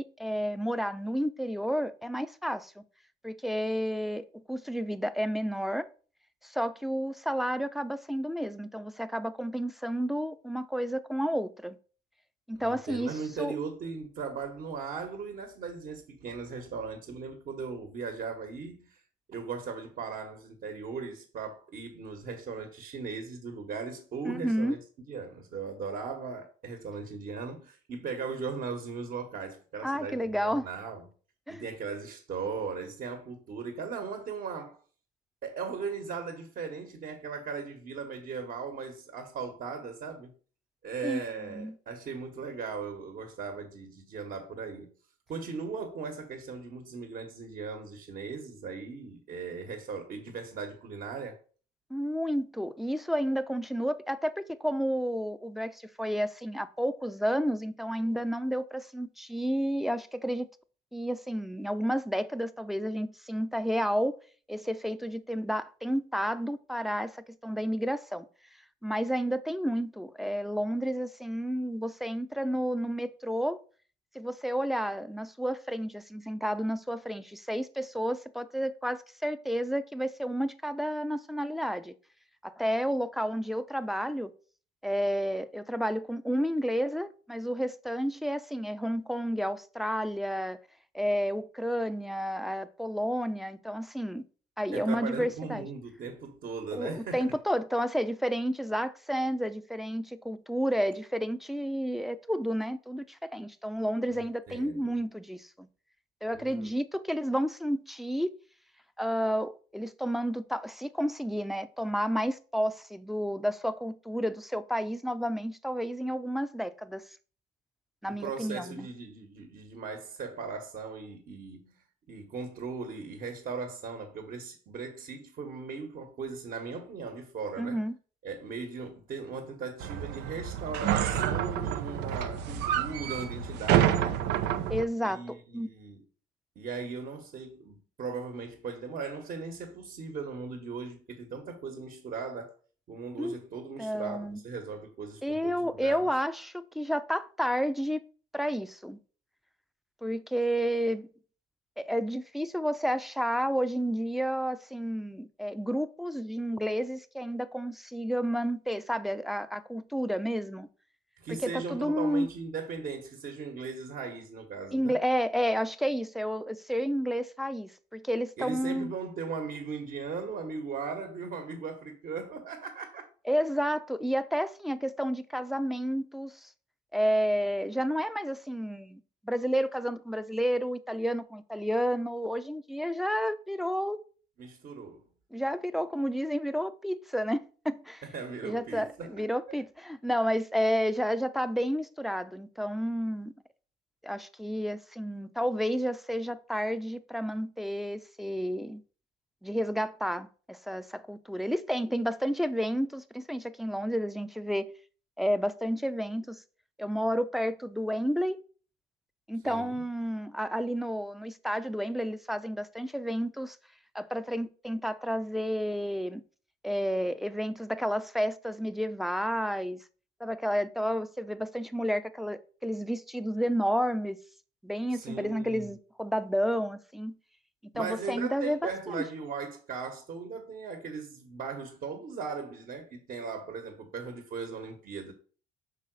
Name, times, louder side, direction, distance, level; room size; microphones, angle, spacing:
voice 1, 0.0-2.8 3.2-5.9 6.4-11.8 12.5-13.1 13.4-13.6 24.2-24.8 29.8-30.7 31.5-31.7 41.0-41.2 41.5-41.7 51.9-60.5 60.9-64.2 64.5-68.2 68.8-73.6 74.1-81.9 82.4-84.3 84.8-90.6 90.9-94.2 94.6-95.7 96.7-105.7 106.2-108.3 109.0-117.0 118.0-118.9 127.6-127.9 134.7-135.7 143.2-143.4 143.8-144.4 145.2-148.0 148.3-149.0 150.0-151.0 151.8-160.7 161.3-162.3 164.7-168.9 173.3-176.5 176.9-179.0 179.2-184.0 185.3-188.0 188.4-193.3 194.0-198.8 199.4-204.7 205.2-206.4 206.8-208.4 209.3-213.6 213.9-216.2 216.6-219.8 220.2-224.2 224.6-227.1 227.8-228.6 228.9-229.0, equal, ahead, 0.5 m, -31 dB
voice 2, 12.6-19.0 19.3-31.1 31.5-34.8 35.4-40.3 40.8-44.9 45.3-51.4 94.7-97.3 104.1-105.0 106.3-106.7 118.2-121.7 122.1-127.8 128.2-134.3 135.0-136.0 136.5-142.5 142.9-146.1 161.2-165.0 168.4-173.1 184.4-185.1 188.0-189.3 209.4-209.8 224.9-225.7 227.7-235.1, right 5 dB, 55° right, 1.4 m, -38 dB
sound 1, 129.8-134.8, right 10 dB, 90° right, 0.7 m, -28 dB
5.7 x 4.0 x 6.1 m
cardioid pair, 110°, 17 cm